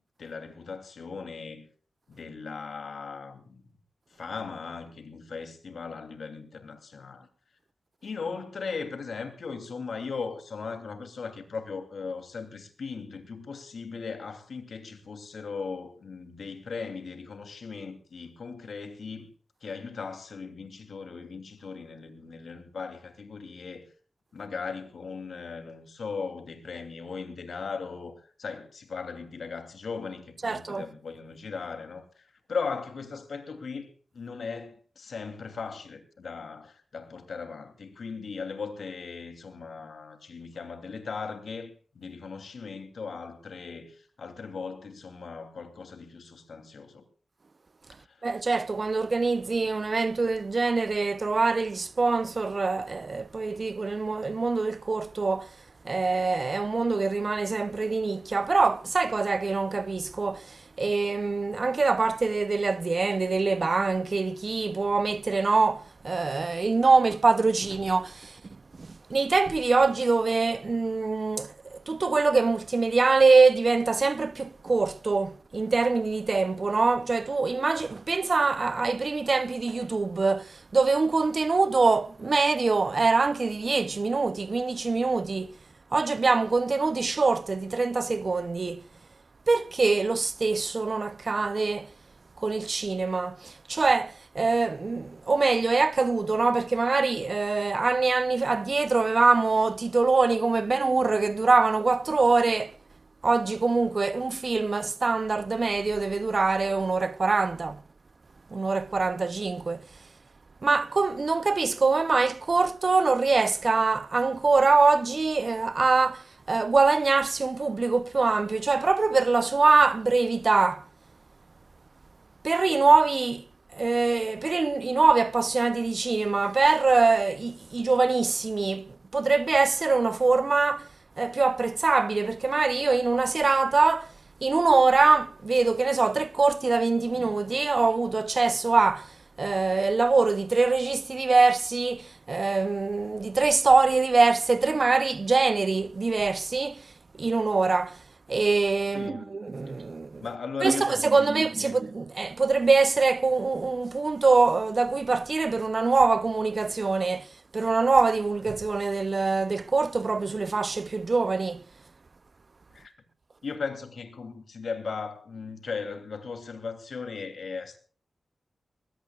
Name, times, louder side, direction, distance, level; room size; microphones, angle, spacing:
voice 1, 0.2-1.7 2.1-3.6 4.1-7.3 8.0-19.3 19.6-23.9 24.3-33.9 34.1-47.0 48.0-48.2 148.9-149.3 150.2-151.3 151.6-151.8 162.7-162.9 163.4-167.8, left 5 dB, 75° left, 2.8 m, -38 dB
voice 2, 30.4-30.9 48.2-55.6 55.8-85.5 85.9-88.8 89.5-91.9 92.4-102.8 103.2-107.8 108.5-109.9 110.6-120.9 122.4-123.5 123.7-134.1 134.4-148.0 148.3-150.2 150.6-161.6, right 4 dB, 45° right, 0.6 m, -24 dB
21.5 x 19.0 x 2.4 m
wide cardioid pair, 110°, 0 cm